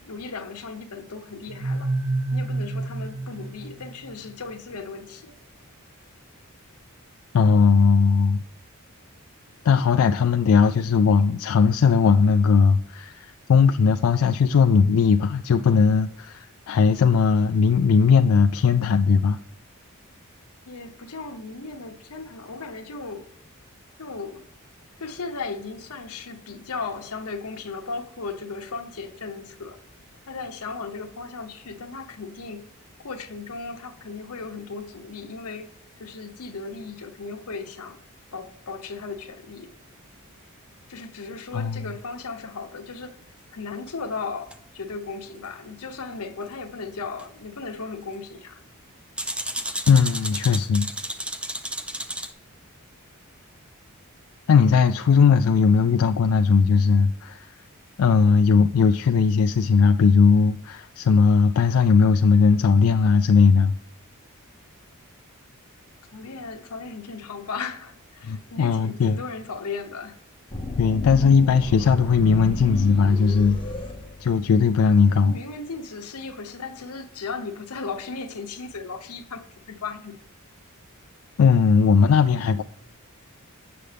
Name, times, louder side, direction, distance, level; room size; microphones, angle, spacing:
voice 1, 0.0-1.9 2.3-5.3 20.7-23.3 24.0-24.4 25.0-29.8 30.3-32.7 33.0-35.7 36.0-38.0 38.3-39.7 40.9-43.2 43.5-48.6 66.1-70.2 75.0-80.2, left 4 dB, 90° left, 0.9 m, -36 dB
sound 1, 1.5-4.3, right 2 dB, 50° right, 1.2 m, -28 dB
voice 2, 7.3-8.4 9.6-19.4 41.5-41.8 49.9-50.9 54.5-57.5 58.0-63.7 68.3-69.2 70.8-73.6 74.2-75.4 81.4-82.6, left 5 dB, 65° left, 0.3 m, -18 dB
sound 2, 43.9-44.0 44.5-44.6 47.2-47.3 49.2-52.3, right 1 dB, 5° right, 0.4 m, -32 dB
sound 3, 70.5-74.8, left 2 dB, 20° left, 1.0 m, -32 dB
7.6 x 6.8 x 3.4 m
head